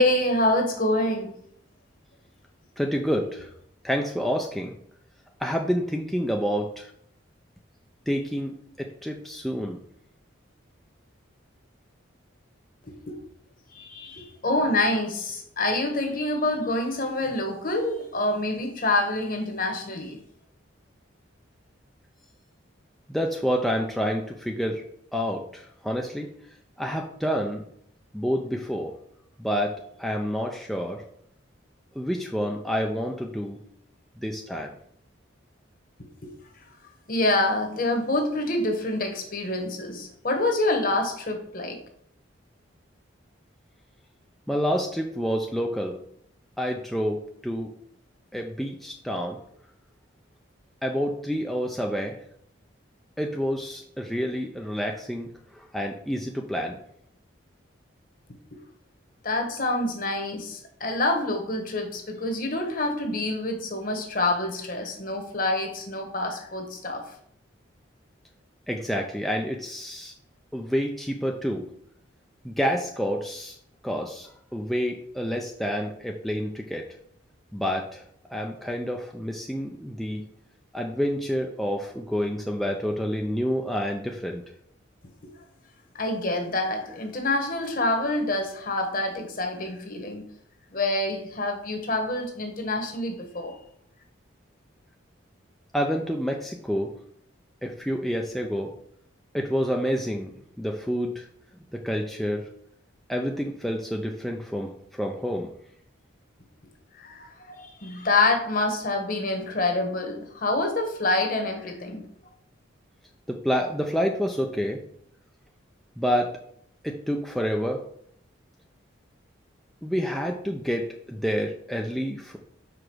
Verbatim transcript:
Hey, how it's going? Pretty good. Thanks for asking. I have been thinking about taking a trip soon. Oh, nice. Are you thinking about going somewhere local or maybe traveling internationally? That's what I'm trying to figure out. Honestly, I have done both before, but I am not sure which one I want to do this time. Yeah, they are both pretty different experiences. What was your last trip like? My last trip was local. I drove to a beach town about three hours away. It was really relaxing and easy to plan. That sounds nice. I love local trips because you don't have to deal with so much travel stress. No flights, no passport stuff. Exactly, and it's way cheaper too. Gas costs costs way less than a plane ticket, but I'm kind of missing the adventure of going somewhere totally new and different. I get that. International travel does have that exciting feeling. Where have you traveled internationally before? I went to Mexico a few years ago. It was amazing. The food, the culture, everything felt so different from from home. That must have been incredible. How was the flight and everything? The pla- the flight was okay, but it took forever. We had to get there early f-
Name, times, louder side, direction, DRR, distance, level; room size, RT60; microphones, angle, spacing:
voice 1, 0.0-1.3 13.1-13.2 13.7-20.2 36.2-36.3 37.1-41.8 59.2-67.1 85.9-90.2 90.7-93.5 106.9-112.0, left 2 dB, 45° left, 4 dB, 1.2 m, -26 dB
voice 2, 2.8-3.5 3.8-4.8 5.4-6.9 8.1-9.8 23.1-24.8 25.1-26.3 26.8-27.6 28.1-29.0 29.4-31.0 31.9-33.6 34.2-34.7 44.5-46.0 46.6-47.7 48.3-49.4 50.8-52.2 53.2-56.8 68.7-70.1 70.5-71.7 72.4-73.6 73.8-76.8 77.5-78.0 78.3-80.2 80.7-84.4 95.7-96.9 97.6-98.7 99.3-100.3 100.6-101.3 101.7-102.5 103.1-105.5 113.3-114.8 116.0-116.3 116.8-117.8 119.8-122.4, equal, ahead, 0 dB, 0.4 m, -28 dB
5.1 x 4.7 x 6.0 m, 0.69 s
head